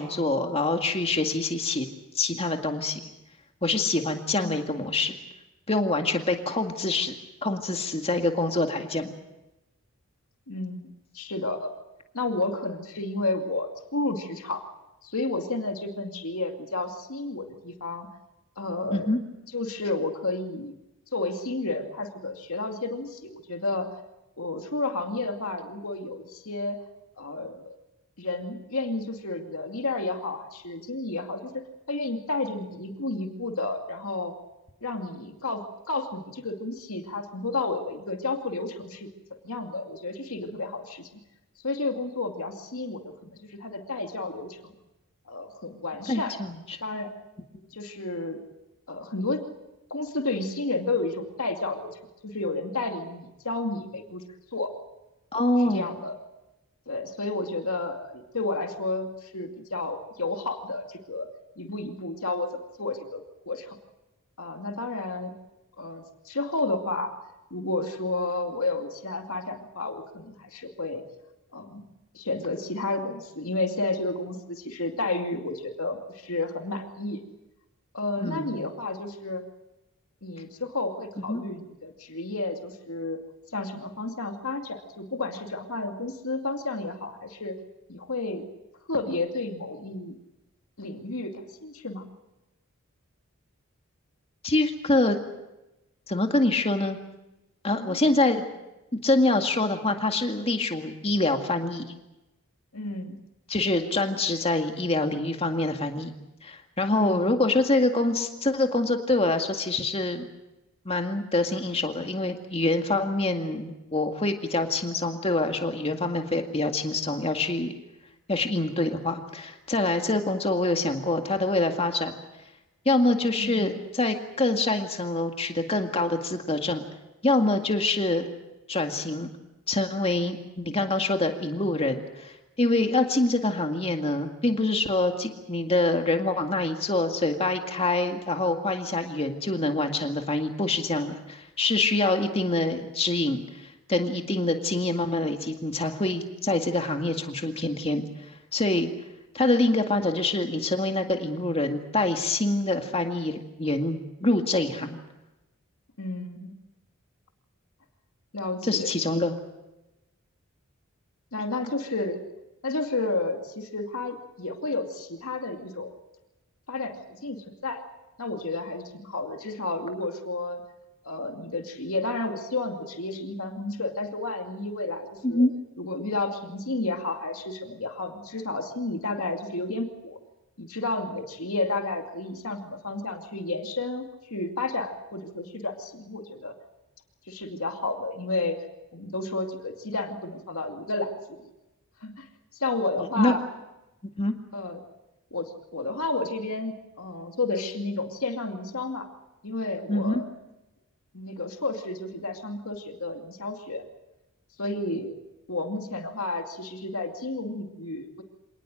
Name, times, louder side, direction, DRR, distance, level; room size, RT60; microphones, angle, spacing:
voice 1, 0.0-1.9 2.2-3.1 3.6-5.2 5.7-9.1 18.9-19.2 46.1-46.8 55.3-55.9 78.2-78.5 81.2-81.4 94.4-95.2 96.1-97.0 97.6-98.5 98.9-101.8 103.5-106.1 106.4-110.3 110.9-117.7 118.3-122.2 122.9-126.8 127.2-128.3 128.7-129.3 129.7-143.4 143.9-148.1 148.5-148.9 149.3-155.0 158.6-159.4 175.2-175.5 193.0-193.3 194.2-194.3 199.9-200.2, left 2 dB, 30° left, 5 dB, 2.0 m, -25 dB
voice 2, 10.5-10.9 11.1-11.7 12.1-14.6 15.0-18.1 18.6-19.1 19.5-20.7 21.1-23.9 24.4-26.8 27.2-27.8 28.2-34.3 34.8-39.1 39.4-41.1 41.6-44.7 45.3-46.3 46.8-47.1 47.7-48.4 48.9-49.4 49.9-52.0 52.2-54.2 54.5-54.7 55.7-56.2 56.9-61.3 61.6-63.8 64.4-65.3 65.8-67.1 67.5-71.0 71.5-71.9 72.1-77.2 77.9-79.4 80.2-83.2 83.5-87.6 87.9-88.4 88.9-90.2 90.8-92.1 97.7-98.0 102.7-103.2 106.9-107.3 123.4-123.8 156.0-156.5 158.3-158.9 161.3-162.2 162.6-165.9 166.7-167.8 168.2-170.6 171.0-175.5 175.8-180.2 180.6-186.5 187.3-188.6 188.9-191.4 192.0-192.2 192.6-193.4 194.5-194.8 195.3-199.1 199.4-200.3 201.1-203.8 204.6-205.1 205.5-208.2, left 2 dB, 90° left, 4 dB, 2.5 m, -31 dB
26.0 x 19.0 x 7.7 m, 0.98 s
head